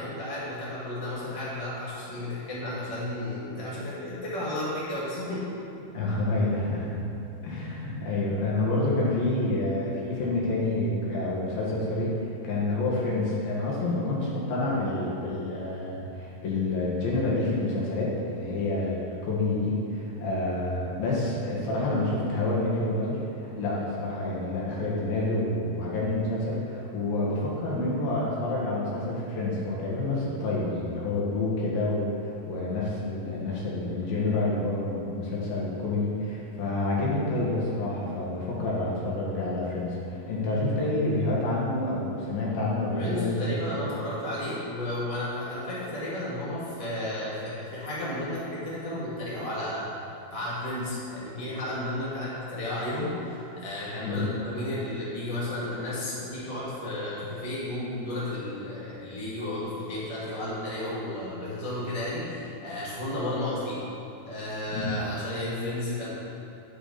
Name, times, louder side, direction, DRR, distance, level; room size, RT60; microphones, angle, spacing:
voice 1, 0.0-5.5 43.0-49.9 50.3-63.8 64.3-66.1, left 1 dB, 10° left, -9 dB, 1.6 m, -33 dB
voice 2, 5.9-7.0 7.4-32.1 32.5-43.5 43.7-43.9 54.1-54.3 64.7-64.9, left 2 dB, 70° left, -5 dB, 3.3 m, -28 dB
10.0 x 8.3 x 4.1 m, 2.8 s
omnidirectional pair, 4.4 m